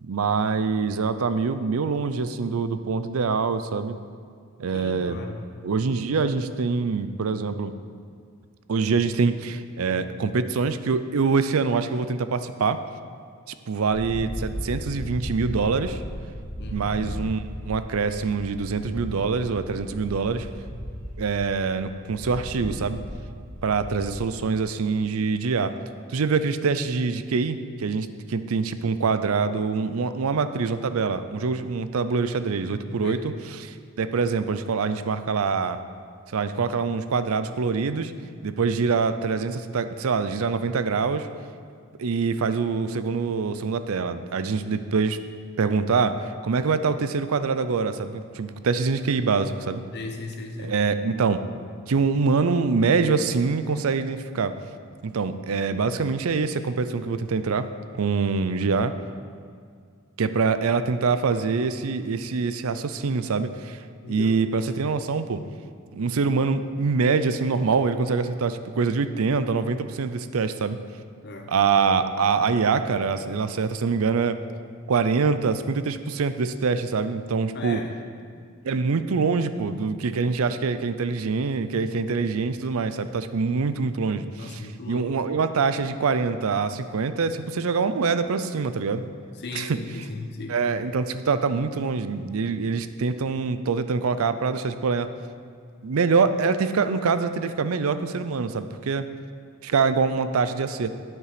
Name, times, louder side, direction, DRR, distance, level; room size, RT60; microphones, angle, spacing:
voice 1, 0.0-4.0 4.6-5.2 5.6-7.7 8.7-12.8 13.5-16.0 16.7-20.5 21.2-23.0 23.6-25.7 26.1-33.2 33.7-35.8 36.3-38.1 38.4-41.3 42.0-45.2 45.6-49.8 50.6-51.4 51.9-54.5 55.0-57.7 58.0-58.9 60.2-63.8 64.1-65.4 65.9-70.8 71.5-74.4 74.9-77.8 78.6-84.6 84.9-89.0 89.6-89.8 90.5-95.1 95.8-99.1 99.6-100.9, right 4 dB, 80° right, 11 dB, 0.5 m, -25 dB
voice 2, 4.7-5.5 16.6-16.9 33.0-33.2 49.9-50.7 64.0-64.4 71.2-71.5 77.5-78.0 84.4-85.1 89.3-90.6, left 2 dB, 50° left, 3 dB, 0.8 m, -37 dB
sound 1, 13.9-24.1, equal, 5° left, 2.1 m, -36 dB
9.7 x 7.5 x 5.0 m, 2.2 s
head